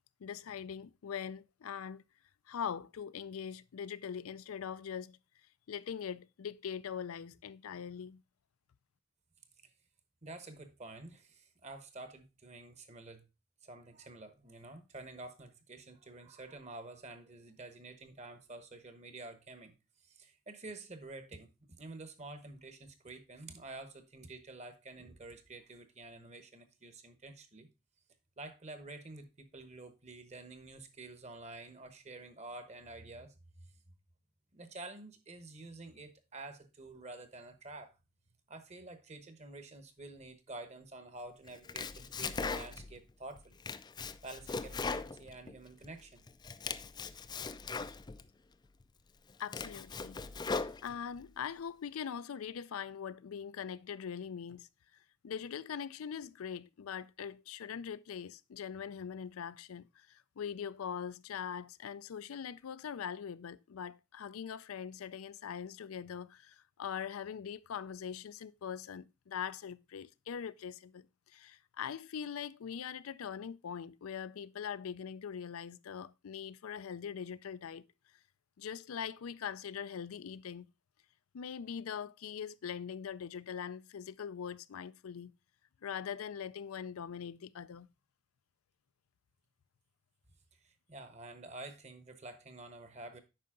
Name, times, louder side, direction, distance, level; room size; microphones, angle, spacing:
voice 1, 0.2-2.0 2.5-5.2 5.7-8.2 49.4-50.2 50.8-77.9 78.6-80.7 81.3-85.3 85.8-87.9, left 7 dB, 90° left, 0.4 m, -42 dB
voice 2, 10.2-13.3 13.6-19.7 20.0-21.5 21.8-27.7 28.4-33.3 34.5-37.9 38.5-43.6 44.2-46.2 90.5-93.2, right 2 dB, 30° right, 1.1 m, -49 dB
Domestic sounds home sounds, 41.5-43.0 43.4-45.9 46.3-48.2 48.8-48.9 49.3-51.2, left 4 dB, 20° left, 0.3 m, -39 dB
9.1 x 5.6 x 3.7 m
head